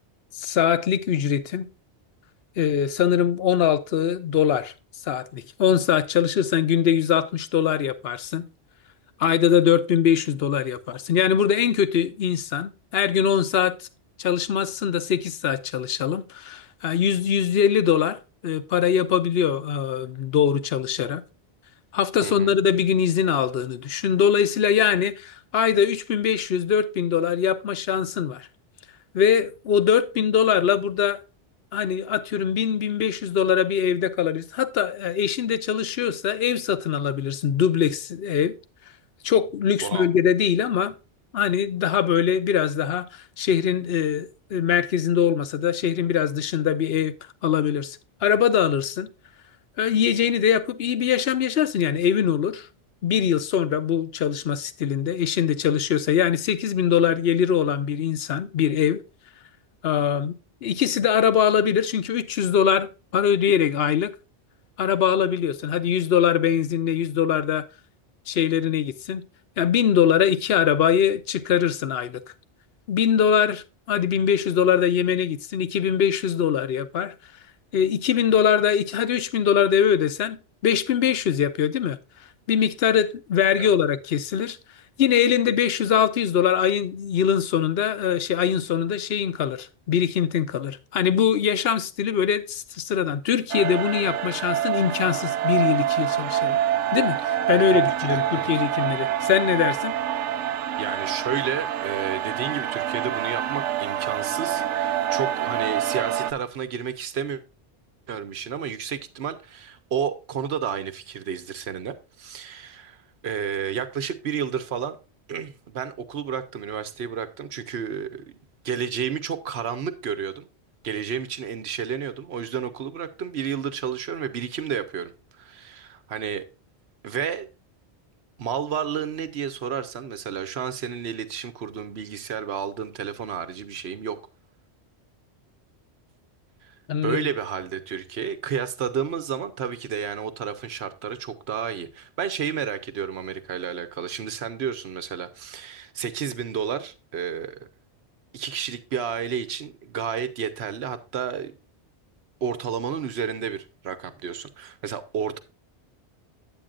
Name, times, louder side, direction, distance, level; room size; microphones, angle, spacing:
voice 1, 0.3-1.7 2.6-4.7 5.1-8.4 9.2-13.9 14.2-18.2 18.4-21.2 21.9-28.5 29.1-31.2 31.7-38.5 39.2-40.9 41.3-43.1 43.4-47.1 47.4-49.1 49.8-52.7 53.0-59.0 59.8-64.1 64.8-67.6 68.3-69.2 69.6-72.2 72.9-77.1 77.7-80.4 80.6-82.0 82.5-84.6 85.0-96.6 96.9-99.9 136.9-137.3, left 8 dB, 65° left, 0.9 m, -22 dB
voice 2, 22.2-22.5 39.8-40.1 83.6-83.7 97.7-98.5 100.8-107.4 108.1-115.0 115.3-118.4 118.6-120.5 120.8-126.4 127.0-127.5 128.4-134.2 136.6-136.7 137.0-147.6 148.3-151.5 152.4-155.4, right 7 dB, 70° right, 1.1 m, -31 dB
sound 1, 93.5-106.3, right 11 dB, 90° right, 0.9 m, -26 dB
9.1 x 8.9 x 2.4 m
omnidirectional pair, 1.1 m